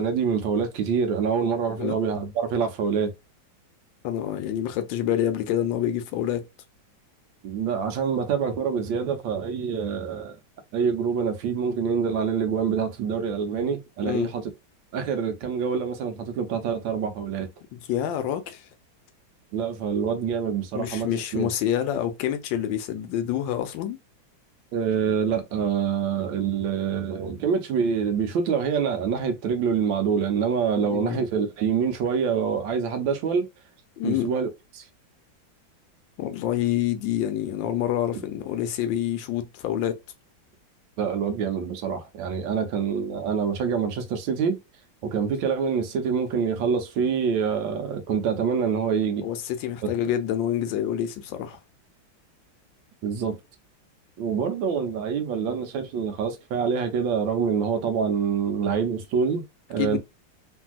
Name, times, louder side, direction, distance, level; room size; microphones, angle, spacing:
voice 1, 0.0-3.1 7.4-10.4 10.7-14.4 14.9-17.5 19.5-21.5 24.7-33.5 34.0-34.5 34.7-34.8 41.0-44.6 45.0-49.3 49.8-49.9 53.0-53.4 54.2-59.4 59.7-60.0, right 6 dB, 75° right, 1.4 m, -26 dB
voice 2, 1.7-2.0 4.0-6.5 14.0-14.3 17.7-18.7 20.7-24.0 30.7-31.3 34.0-34.3 36.2-40.0 49.2-51.6 59.8-60.0, left 11 dB, 75° left, 1.2 m, -27 dB
3.3 x 2.6 x 2.2 m
omnidirectional pair, 2.1 m